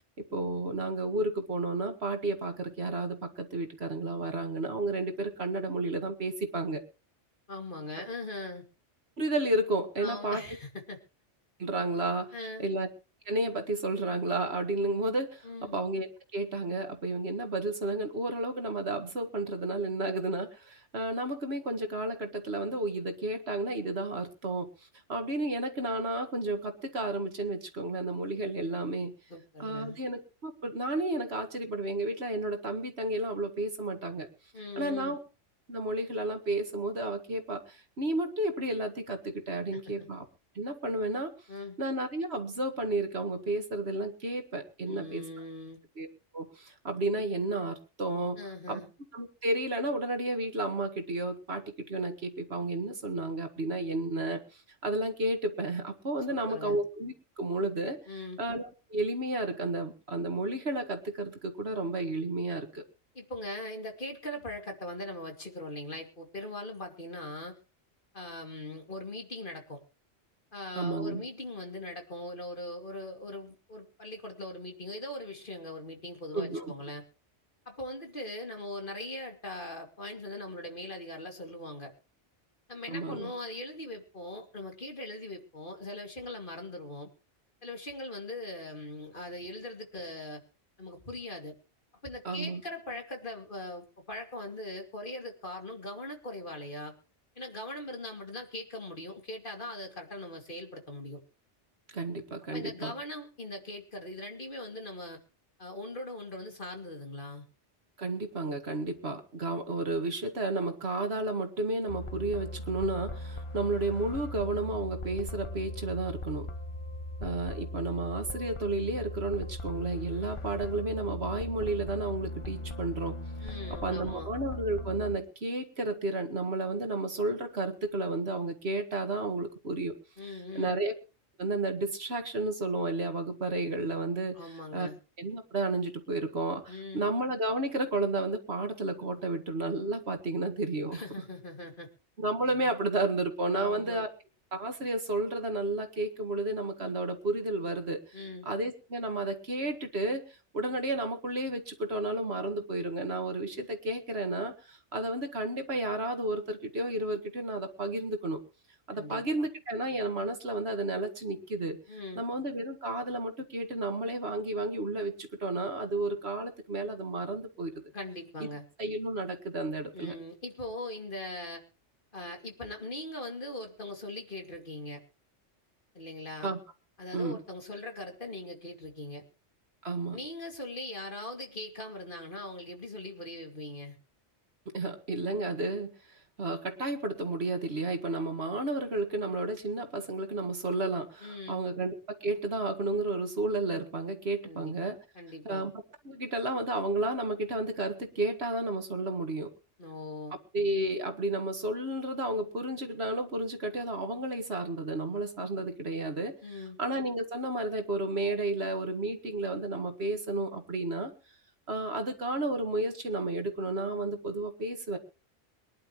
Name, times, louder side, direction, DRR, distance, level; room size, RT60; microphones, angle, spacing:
voice 1, 0.3-6.8 9.2-10.4 11.6-12.3 12.6-12.9 13.3-24.7 25.1-29.1 29.6-34.3 34.8-35.2 35.7-40.2 40.6-41.3 41.8-45.2 46.0-46.1 46.3-48.4 48.7-48.8 49.1-54.4 54.8-58.0 58.4-62.8 70.8-71.2 76.3-76.7 82.9-83.3 92.3-92.6 101.9-102.9 108.0-116.5 117.2-129.9 130.5-130.9 131.4-134.4 134.7-134.9 135.2-141.0 142.2-144.1 144.5-148.2 148.5-150.2 150.5-158.4 158.9-161.8 162.2-167.8 168.4-168.5 168.8-170.2 176.4-176.6 177.1-177.4 179.8-180.2 184.7-185.9 186.4-195.0 195.5-195.7 196.0-199.5 200.5-206.3 206.8-211.1 211.7-215.0, right 2 dB, 60° right, 6 dB, 2.1 m, -32 dB
voice 2, 7.5-8.7 10.0-11.0 12.3-12.7 15.4-15.8 29.3-30.0 34.5-35.2 39.7-40.1 41.5-41.8 44.8-45.8 48.4-48.9 56.3-56.8 58.1-58.4 63.1-67.6 68.1-69.8 70.5-77.0 77.7-81.9 82.7-87.1 87.6-90.4 90.8-91.6 92.0-96.9 97.4-101.2 102.5-105.2 105.6-107.4 123.4-124.3 130.2-130.8 134.3-135.0 136.7-137.1 140.9-141.9 143.5-144.1 146.8-147.0 148.1-148.5 158.9-159.5 161.9-162.2 167.9-168.6 169.9-171.6 172.1-175.0 175.9-176.5 177.0-179.2 180.1-184.0 191.2-191.7 194.4-194.7 195.1-195.7 199.8-200.4 206.4-206.8, left 1 dB, 45° left, 3 dB, 2.8 m, -41 dB
sound 1, 111.9-125.2, left 1 dB, 30° left, 0.9 m, -39 dB
23.0 x 11.0 x 3.2 m, 0.34 s
omnidirectional pair, 1.2 m